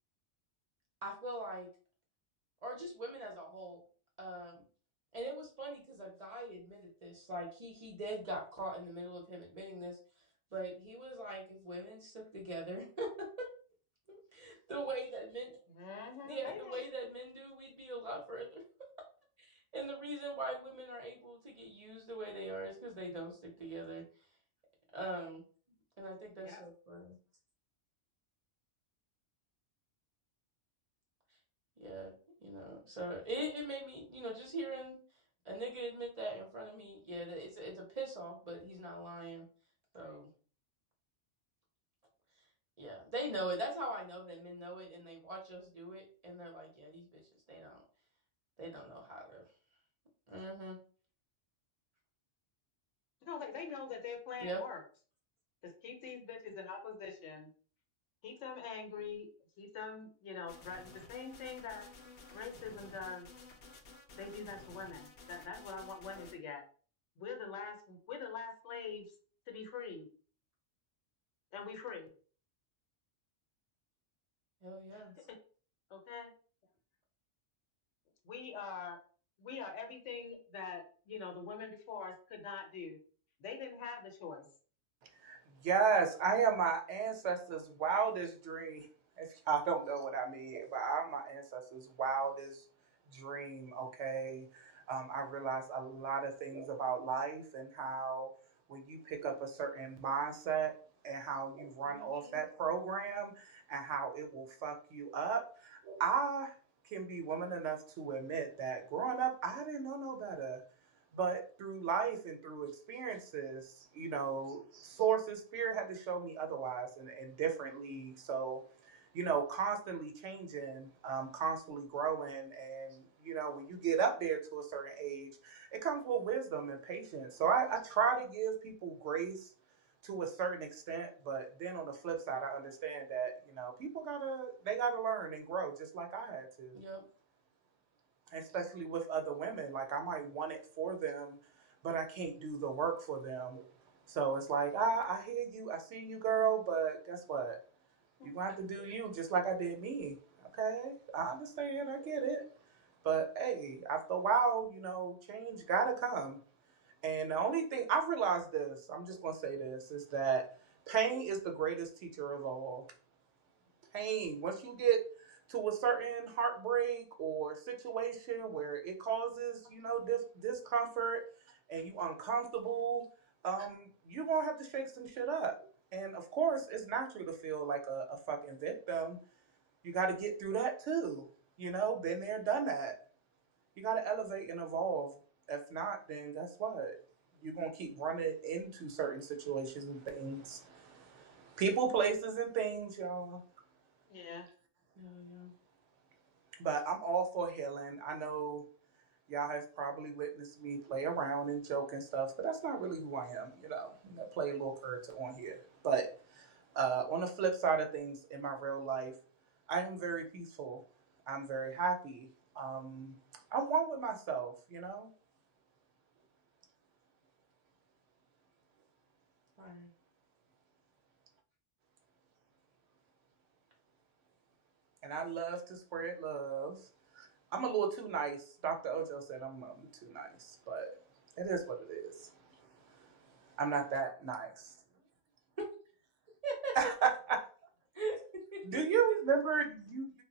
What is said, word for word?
I feel like, or just women as a whole. Um, and it was funny because a guy admitted this. Like, he, he did got caught in the middle of him admitting this. But he was like, if women stuck together the way that men, mm-hmm. yeah, the way that men do, we'd be a lot further. And the reason why women are able to get used the way they are is because they don't stick together. Um, and I think that's yeah. so funny. Yeah, you know, so it, it made me, you know, just hearing a nigga admit that in front of me, yeah, it's, it's a piss off, but he's not lying. So, yeah, they know it. That's how I know that men know it, and they watch us do it, and they're like, yeah, these bitches, they don't, they don't know how to. Mm-hmm. No, like, they know that their plan yep. works. Just keep these bitches in opposition. Keep them angry, keep them, you know, threatened. The same thing that racism does, they do that to women. That, that's what I want women to get. We're the last, we're the last slaves to be free. And we free. Hell yes. Okay? We are, we are everything that, you know, the women before us could not do. They didn't have the choice. Yes, I am my ancestors' wildest dream. If y'all don't know what I mean, but I'm my ancestors' wildest dream, okay? Um, I realized a lot of things about life and how when you pick up a certain mindset and how you run off that program and how it will fuck you up. I can be woman enough to admit that growing up, I didn't know no better. But through life and through experiences, you know, source and spirit had to show me otherwise and, and differently. So, you know, constantly changing, um, constantly growing. And, you know, when you get up there to a certain age, it comes with wisdom and patience. So I, I try to give people grace to a certain extent. But then on the flip side, I understand that, you know, people gotta, they gotta learn and grow just like I had to. Yep. Especially with other women, like I might want it for them, but I can't do the work for them. So it's like, ah, I hear you, I see you, girl, but guess what? You have to do you just like I did me. Okay, I understand, I get it. But hey, after a while, you know, change gotta come. And the only thing I've realized this, I'm just gonna say this, is that pain is the greatest teacher of all. Pain, once you get to a certain heartbreak or situation where it causes, you know, dis- discomfort and you uncomfortable, um, you're going to have to shake some shit up. And, of course, it's natural to feel like a, a fucking victim. You got to get through that, too. You know, been there, done that. You got to elevate and evolve. If not, then guess what? You're going to keep running into certain situations and things. People, places, and things, y'all. Yeah. Yeah, yeah. But I'm all for healing. I know y'all have probably witnessed me play around and joke and stuff, but that's not really who I am, you know. I play a little character on here. But uh, on the flip side of things, in my real life, I am very peaceful. I'm very happy. Um, I'm one with myself, you know. Right. And I love to spread love. I'm a little too nice. Doctor Ojo said I'm, I'm too nice, but it is what it is. I'm not that nice. Do you remember you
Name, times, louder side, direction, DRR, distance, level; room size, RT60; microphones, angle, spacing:
voice 1, 1.0-1.7 2.6-3.8 4.2-4.6 5.1-10.0 10.5-13.5 14.1-15.5 16.2-18.6 19.4-24.0 24.9-25.4 26.0-27.2 31.8-32.1 32.4-35.0 35.4-39.4 39.9-40.3 42.8-47.2 47.5-47.8 48.6-49.4 50.3-50.8 54.4-54.6 74.6-75.1 136.7-137.1 195.0-195.5 219.6-219.9 235.6-235.7 236.4-236.8 237.9-238.2 238.5-238.8, right 1 dB, 40° right, 0 dB, 0.6 m, -42 dB
voice 2, 15.8-16.8 26.4-26.6 53.2-54.8 55.6-57.5 58.2-59.3 59.6-61.9 62.3-63.3 64.1-66.6 67.2-69.1 69.5-70.1 71.5-72.1 74.9-75.1 75.9-76.3 78.2-79.0 79.4-83.0 83.4-84.5 101.8-102.4 148.2-148.3 194.1-194.5, left 6 dB, 85° left, 4 dB, 1.0 m, -44 dB
sound 1, 60.5-66.3, left 3 dB, 65° left, 0.8 m, -54 dB
voice 3, 85.2-88.9 89.2-92.6 93.1-98.3 98.7-100.8 101.0-106.5 106.9-110.6 111.1-118.6 118.9-129.5 130.0-136.8 138.3-141.4 141.8-143.7 144.1-147.6 148.2-150.2 150.6-152.4 153.0-156.4 157.0-160.5 160.9-162.8 163.9-171.2 171.7-173.0 173.4-175.6 175.9-179.2 179.8-181.3 181.6-182.9 183.8-185.1 185.5-187.0 187.4-193.4 196.6-198.6 199.3-206.1 206.3-209.1 209.7-210.8 211.3-212.3 212.6-213.2 213.5-215.1 225.0-226.8 227.1-230.9 231.4-232.3 232.9-233.0 233.6-234.5 236.8-237.4 238.6-240.0, right 6 dB, 80° right, 5 dB, 0.9 m, -35 dB
2.1 x 2.0 x 3.7 m, 0.41 s
omnidirectional pair, 1.2 m